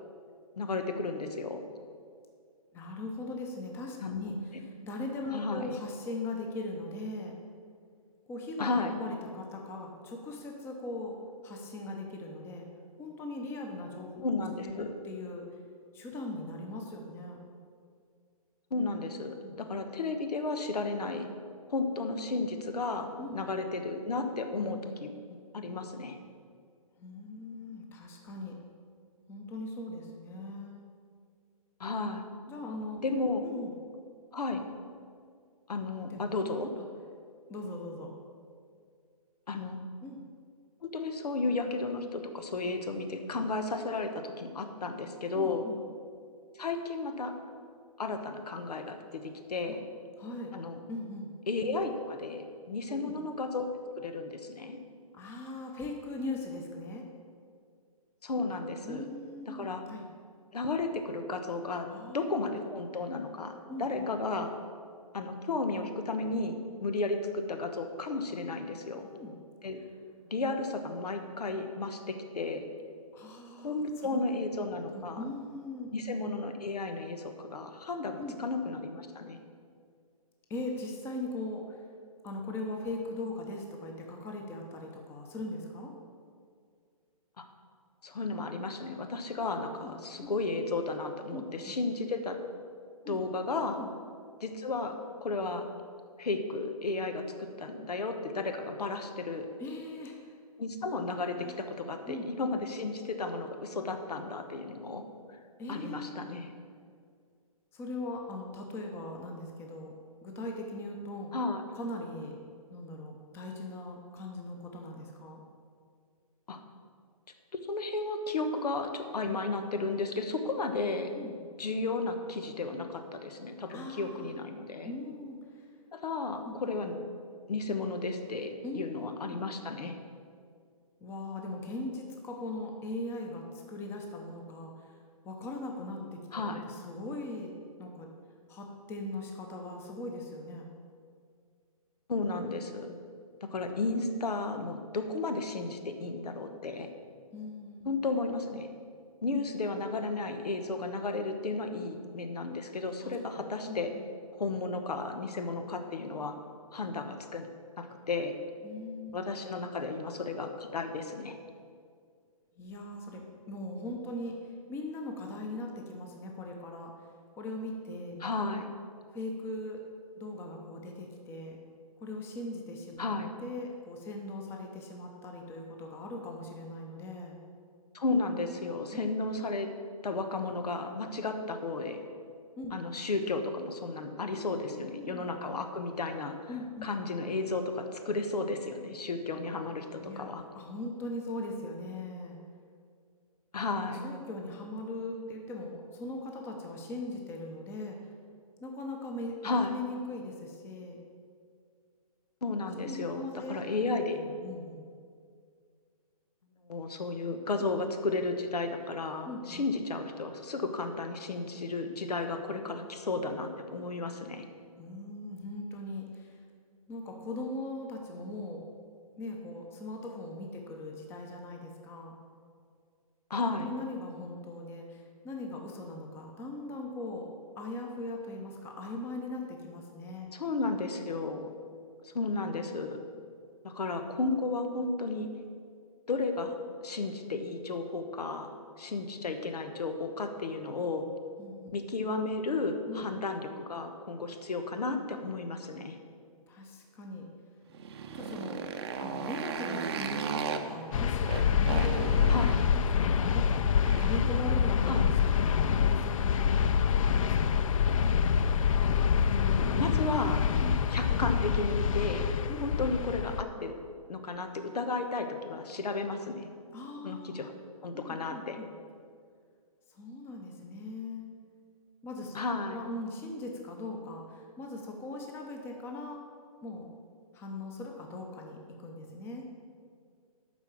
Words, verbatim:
流れてくるんですよ。なるほどですね。確かに、ね。誰でもこうはい。発信ができるので、こう被害に遭わはい。れた方が直接こう発信ができるので、本当にリアルな情報をそうなんです。伝えるっていう手段になりますよね。そうなんです。だからテレビでは知られない本当の真実がうん。流れてるなって思う時ありますね。うーん、確かに。本当にそうですね。はい。じゃあ、あのでもうんうん。はい。あのあ、でもどうぞ。あ、どうぞどうぞ。あの、うん。本当にそういう火傷の人とかそういう映像を見て考えさせられた時もあったんですけど、うんうん。最近また新たな考えが出てきて、はい。あの、うんうん。エーアイ とかで偽ええ。物の画像って作れるんですね。ああ、フェイクニュースですかね。そうなんでうーす。だかん、ら、はい。流れてくる画像がどこまでああ、本当なのか、誰うんうん。かが、あの、興味を引くために無理やり作った画像かもしれないんですよ。うん。で、リアルさが毎回増してきて、本ああ、そう当の映像なのうか、ーん。偽物の エーアイ の映像かが判断がつうん。かなくなりましたね。ええ、実際にこう、あの、これはフェイク動画ですとか言って書かれてあったりとかするんですか？あ、そういうのもありましたね。私がなんかうん。すごい映像だなと思ってうんうん。信じてたうん。動画が、うん。実はこれはフェイク、エーアイ が作ったんだよって誰かがばらしてるええ。インスタも流れてきたことがあって、うん。今まで信じてたものが嘘だったんだっていうのもえありましたえ。ね。それは、あの、例えばなんですけど、具体的に言うと、はい。かなり、なんだろう、大事な感じのことなんですか？あ、ちょっとその辺は記憶がちょっと曖昧になってるんですけど、そこまでうん。重要な記事ではなかったですね。多分記憶にああ、ないのうーで。ん。ただ、うん。これは偽物ですってうーいうのはありん。ましたね。わあ、でも現実かこの エーアイ が作り出したものか分からなくなってきてるっはい。てすごい、なんか発展の仕方がすごいですよね。そうなんです。だからインスタもどこまで信じていいんだろうって、うーん。本当思いますね。ニュースでは流れない映像が流れるっていうのはいい面なんですけど、それが果たしてうんうん。本物か偽物かっていうのは判断がつかなくて、うーん。私の中では今それが課題ですね。いや、それ、もうほんとにみんなの課題になってきますね、これから。これを見て、はい。フェイク動画がこう出てきて、これを信じてしまっはい。て、こう扇動されてしまったりということがあるかもしれないので。そうなんですよ。う洗脳された若者が間違った方へ、うん、あの、宗教とかもそんなのありそうですよね。世の中を悪みたいなうんうん。感じの映像とか作れそうですよね、宗教にはまる人といや、かは。あ、ほんとにそうですよね。まあ、はい。宗教にはまるって言っても、その方たちは信じてるので、なかなかめはい。目立ちにくいですし、そうなんそですよ。の可能だから 性う エーアイ で、んうん、うんうん。もうそういう画像が作れる時代だから、うんうん。信じちゃう人はすぐ簡単に信じる時代がこれから来そうだなって思いますね。うーん、ほんとに。なんか子供たちももう、ね、こうスマートフォンを見てくる時代じゃないですか。で、はい。何が本当で、何が嘘なのか、だんだんこう、あやふやと言いますか、曖昧になってきますね。そうなんですよ。そうなんです。だから今後は本当にどれが信じていい情報か、信じちゃいけない情報かっていうのをうん見極めるうん。うん。判断力が今後必要かなって思いますね。確かに。あとその、あの、ネガティブなイメージがもし生まれるようはい。なってこれからなんか組み込まれるようはい。な仕組みはありますか？まずは客観的に見て、うん。本当にこれが合ってるのかなって疑いたいときは調べますね。この記事はああ。本当かうんなって。うんうん。そうなんですね。まずそこから、はい。うん、真実かどうか、まずそこを調べてから、もう反応するかどうかに行くんですね。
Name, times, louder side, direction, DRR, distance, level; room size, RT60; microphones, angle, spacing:
voice 1, 0.6-1.6 4.0-4.3 5.3-5.7 8.6-8.9 14.2-14.9 18.7-21.3 21.7-26.2 31.8-32.2 33.0-33.4 34.3-34.6 35.7-36.7 39.5-39.8 40.8-45.6 46.5-47.3 48.0-49.8 50.5-50.8 51.5-53.7 54.0-54.8 58.2-59.1 59.5-59.8 60.5-61.9 62.1-64.5 65.1-69.1 69.6-69.8 70.3-72.7 73.6-75.2 75.9-79.4 87.4-87.5 88.0-92.4 93.1-93.8 94.4-95.6 96.2-99.5 100.6-105.0 105.7-106.5 111.3-111.6 116.5-116.6 117.5-121.1 121.6-124.9 125.9-126.9 127.5-130.0 136.3-136.6 142.1-142.9 143.5-146.9 147.8-148.7 149.2-153.9 154.4-156.4 156.7-157.5 157.8-158.3 159.1-161.4 168.2-168.7 173.0-173.3 177.9-179.7 180.0-182.0 182.7-186.3 186.8-190.4 193.5-194.0 199.4-199.8 202.4-204.2 206.7-214.4 223.3-223.7 230.3-231.5 232.0-233.0 233.6-235.3 236.1-236.5 236.8-238.5 238.8-241.1 241.7-246.0 252.3-252.5 254.9-255.1 259.3-260.4 260.9-262.3 262.6-263.7 264.1-266.5 267.0-267.5 267.8-268.6 272.3-272.8, left 3 dB, 85° left, 7 dB, 1.2 m, -33 dB
voice 2, 2.7-7.4 8.3-11.2 11.4-12.7 13.0-14.3 14.6-15.5 15.9-17.4 19.4-19.6 23.2-23.4 27.0-28.5 29.3-30.8 32.5-33.0 33.4-33.7 36.0-36.3 37.5-38.1 40.0-40.2 42.6-42.7 45.3-45.8 49.7-49.8 50.2-50.5 50.9-51.3 52.9-53.2 55.1-57.0 58.8-60.1 61.9-62.4 63.7-64.1 68.7-69.3 73.1-74.4 74.9-75.9 78.2-78.4 80.5-81.8 82.2-85.9 89.6-89.9 90.2-90.3 91.3-91.8 93.0-93.2 93.7-93.9 99.6-100.4 101.4-101.5 102.1-102.3 105.6-106.3 107.7-109.9 110.2-111.3 111.7-112.4 112.7-115.4 120.5-120.8 121.1-121.4 123.7-124.3 124.8-125.7 126.4-126.6 128.6-129.4 131.0-135.0 135.2-137.5 137.8-138.1 138.5-140.7 147.3-147.9 153.0-154.1 158.6-159.2 162.6-166.9 167.3-168.2 169.1-169.8 170.2-171.6 172.0-173.1 173.4-177.4 178.9-179.0 182.6-182.7 184.3-185.2 186.5-186.9 190.0-192.4 194.0-198.1 198.6-201.0 202.8-203.6 204.1-204.8 207.6-207.7 209.2-209.6 214.8-216.4 216.9-218.6 219.2-222.2 223.3-227.3 227.6-230.3 241.4-241.7 242.9-243.1 246.5-247.3 248.1-248.6 249.0-252.3 253.0-257.7 260.6-260.8 262.5-262.9 266.7-267.4 267.9-268.7 269.9-271.2 272.0-272.4 272.7-276.2 276.6-276.9 277.3-279.5, left 2 dB, 10° left, 2 dB, 0.8 m, -40 dB
Motorcycle, 247.7-254.3, right 6 dB, 40° right, 0.7 m, -37 dB
sound 1, 250.9-263.4, left 7 dB, 60° left, 0.4 m, -26 dB
12.0 x 4.5 x 7.2 m, 2.1 s
hypercardioid pair, 150°, 20 cm